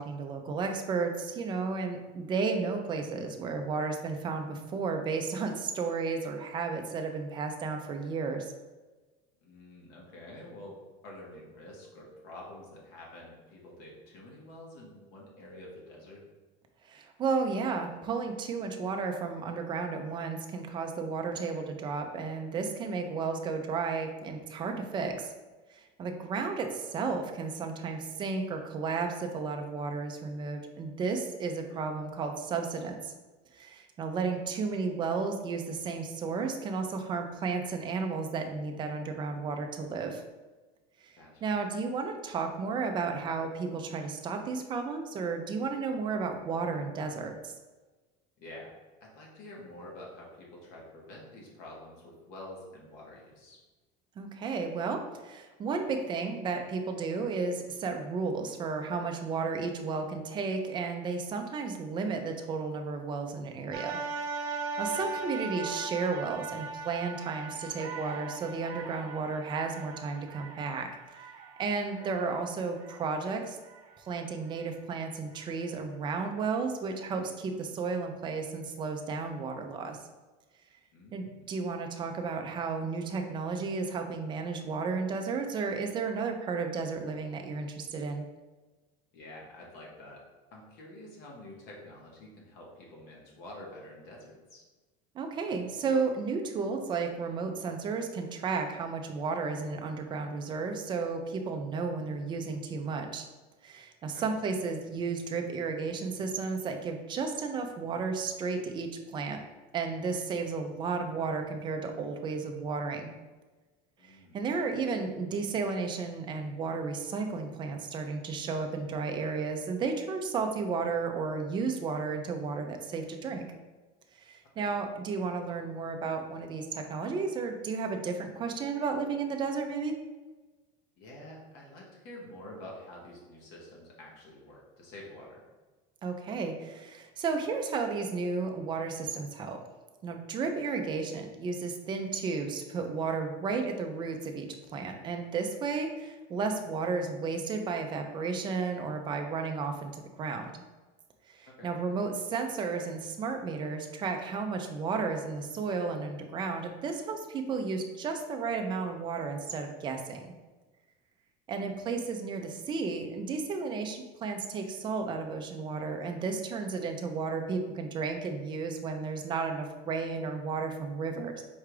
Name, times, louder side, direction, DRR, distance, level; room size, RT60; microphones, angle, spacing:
voice 1, 0.0-8.5 16.8-25.3 25.7-33.1 33.5-40.2 41.0-47.5 54.2-64.0 64.4-71.2 71.6-73.6 74.0-80.0 81.1-88.3 95.1-103.2 103.6-109.4 109.7-113.1 114.0-123.4 124.2-129.9 136.0-139.6 140.0-150.6 151.3-160.3 161.5-171.4, right 4 dB, 25° right, 4 dB, 0.4 m, -33 dB
voice 2, 9.4-10.8 11.0-16.2 34.5-34.6 41.2-41.5 48.4-48.7 49.0-53.6 64.9-65.0 72.0-72.1 80.9-81.5 89.1-90.2 90.5-94.6 104.1-104.2 114.0-114.4 124.6-124.7 131.0-135.4 151.5-151.7 161.5-162.0, left 1 dB, 60° left, -2 dB, 1.2 m, -48 dB
sound 1, 63.7-73.9 74.5-74.6, right 4 dB, 85° right, 0.7 m, -39 dB
4.6 x 2.4 x 4.8 m, 1.2 s
cardioid pair, 155°, 19 cm